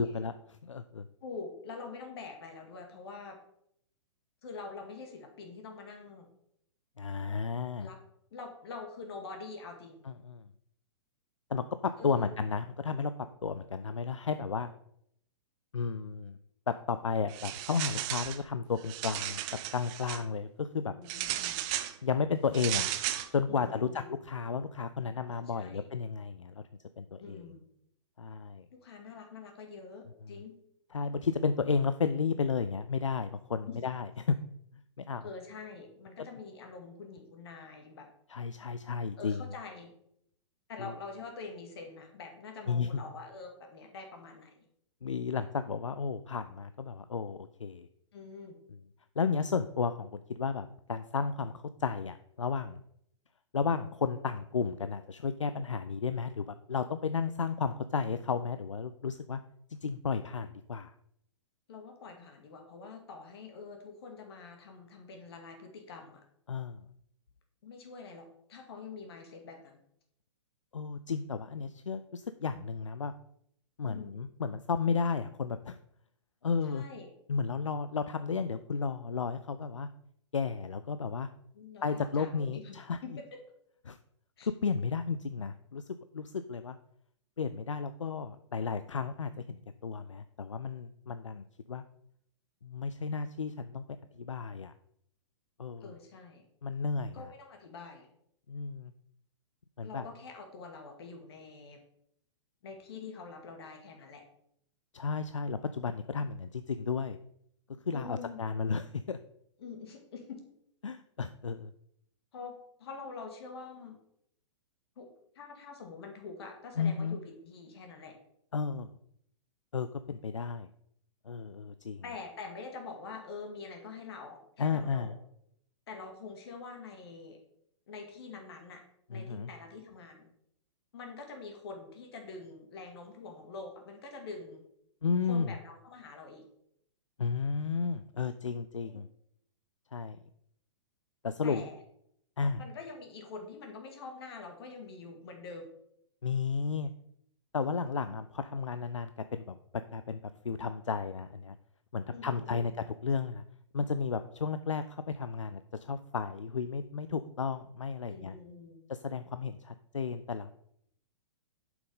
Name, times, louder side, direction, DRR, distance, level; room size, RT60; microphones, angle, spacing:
voice 1, 0.0-1.1 7.0-7.9 10.2-10.4 11.5-13.1 13.4-14.7 15.7-16.4 16.7-19.4 19.7-20.9 22.0-22.9 23.3-23.9 24.2-26.6 27.0-27.4 28.2-28.7 30.9-34.4 35.0-35.3 38.3-39.4 40.8-40.9 42.7-43.0 45.0-47.9 49.2-52.8 53.5-59.4 59.7-60.9 66.5-66.8 70.7-73.1 73.8-75.8 76.4-76.8 77.3-79.9 80.3-81.3 81.8-83.0 83.9-84.0 84.4-85.8 86.1-86.8 87.4-91.8 92.6-93.8 94.2-94.7 95.6-95.9 96.6-97.2 98.5-98.9 99.8-100.1 104.9-107.2 107.9-109.2 110.8-111.7 116.8-117.2 118.5-118.9 119.7-120.7 121.3-122.0 124.6-125.1 129.1-129.5 135.0-135.5 137.2-139.1 139.9-140.2 141.2-141.6 142.4-142.6 146.2-146.9 147.5-149.6 149.9-150.2 150.4-151.6 151.9-152.7 153.0-153.4 153.7-158.3 158.9-160.5, left 5 dB, 80° left, 11 dB, 0.5 m, -33 dB
voice 2, 1.2-3.4 4.4-6.3 7.8-8.0 8.3-10.0 12.0-12.3 20.8-21.7 23.5-24.1 25.3-25.9 27.2-27.7 28.7-30.6 33.7-33.8 35.2-38.1 39.2-39.9 40.7-44.7 48.1-48.6 61.7-66.2 67.6-69.8 73.8-74.2 76.6-77.1 81.5-83.4 84.4-84.5 95.8-96.4 97.1-98.1 99.8-101.8 102.6-104.2 107.9-108.4 109.6-110.4 112.3-114.0 115.0-115.1 115.4-118.2 122.0-125.1 125.9-127.4 127.9-128.8 129.1-130.3 130.9-134.6 135.3-136.5 138.8-139.0 141.4-141.8 142.6-145.7 147.6-147.8 152.1-152.8 158.1-158.8, left 4 dB, 55° left, 4 dB, 2.1 m, -45 dB
sound 1, 17.3-18.4 18.8-20.2 21.1-21.9 22.5-23.3, right 13 dB, 30° right, 0.6 m, -35 dB
7.5 x 6.0 x 5.3 m, 0.72 s
figure-of-eight pair, 110°, 16 cm